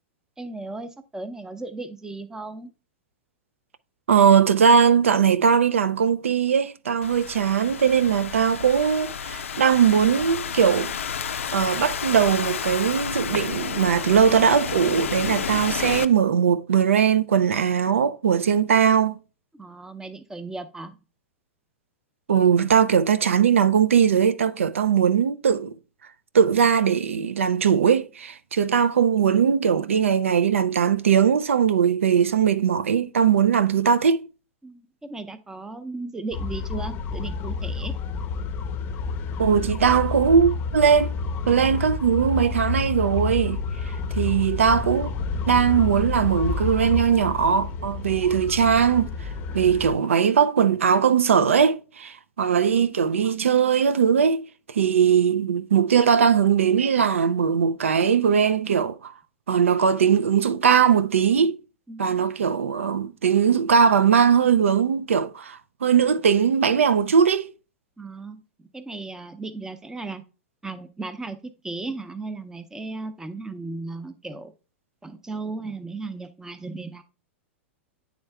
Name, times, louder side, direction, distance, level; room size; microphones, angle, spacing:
voice 1, 0.4-2.7 19.5-21.0 34.6-37.9 52.4-52.9 56.0-56.1 61.9-62.2 68.0-68.4 68.7-70.2 70.6-74.5 75.0-77.0, right 3 dB, 10° right, 0.6 m, -36 dB
voice 2, 4.1-10.9 11.5-19.2 22.3-25.7 26.3-34.3 39.4-41.1 41.5-43.6 44.1-45.1 45.5-49.1 49.5-59.1 59.5-61.6 62.0-67.5, right 7 dB, 85° right, 0.4 m, -20 dB
Thunderstorm / Rain, 7.0-16.0, left 7 dB, 85° left, 0.4 m, -31 dB
sound 1, 36.3-49.9, left 4 dB, 35° left, 0.6 m, -29 dB
8.7 x 3.6 x 3.3 m
hypercardioid pair, 110°, 7 cm